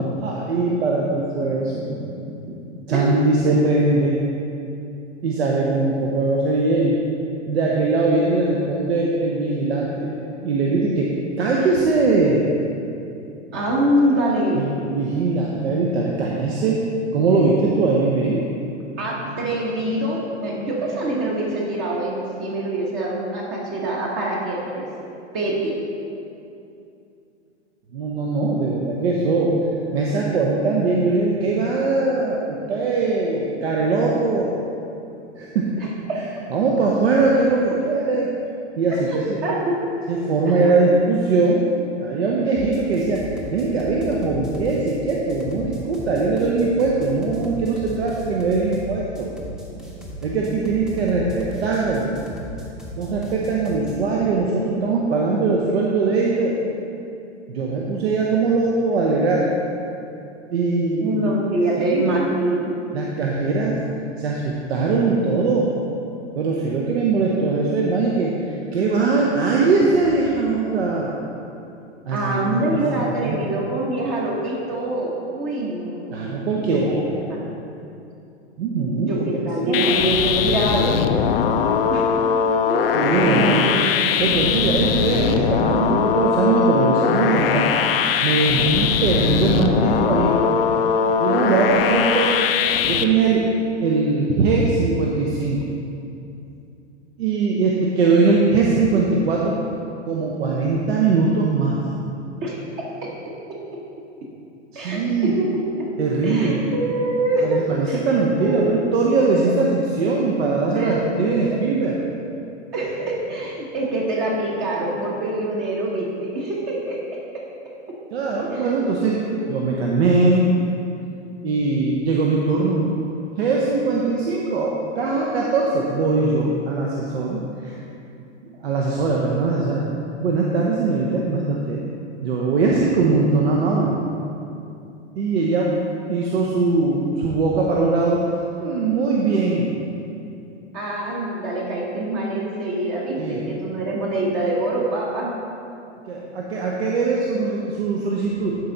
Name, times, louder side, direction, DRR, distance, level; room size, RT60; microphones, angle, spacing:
voice 1, 0.0-1.9 2.9-4.2 5.2-7.0 7.5-10.1 10.4-11.1 11.4-12.5 14.5-16.8 17.1-18.4 27.9-29.5 29.9-34.5 35.4-35.7 36.5-38.3 38.8-39.4 40.1-41.6 42.0-43.2 43.5-49.3 50.2-52.1 52.9-56.5 57.5-59.5 60.5-61.3 61.8-62.1 62.9-63.8 64.2-65.7 66.3-71.2 72.1-73.4 76.1-77.2 78.6-80.0 82.9-83.7 84.2-87.7 88.2-90.4 91.2-92.3 92.9-93.4 93.8-95.6 97.2-99.5 100.1-101.8 104.7-105.4 106.0-106.7 107.4-112.0 118.1-120.6 121.4-122.9 123.4-127.8 128.6-129.8 130.2-131.8 132.2-133.9 135.1-135.8 136.1-138.2 138.6-139.7 143.2-143.5 146.1-148.5, right 3 dB, 60° right, -2 dB, 0.9 m, -21 dB
voice 2, 1.7-2.0 2.9-3.1 3.4-3.6 13.5-14.7 19.0-24.9 25.3-25.7 36.1-36.4 38.9-39.8 40.4-40.9 49.7-49.8 52.7-52.8 61.0-62.7 72.1-76.3 76.6-77.0 77.3-77.4 79.1-81.0 81.9-82.1 82.7-84.2 102.4-102.6 104.7-105.6 106.2-107.6 107.9-109.5 110.7-111.6 112.7-117.0 118.5-119.0 119.3-119.9 140.7-145.3, right 1 dB, 35° right, -3 dB, 1.2 m, -25 dB
sound 1, 42.5-54.0, left 1 dB, ahead, 0.8 m, -36 dB
sound 2, 79.7-93.0, left 7 dB, 55° left, 0.5 m, -20 dB
11.5 x 4.3 x 3.9 m, 2.7 s
figure-of-eight pair, 105°, 35 cm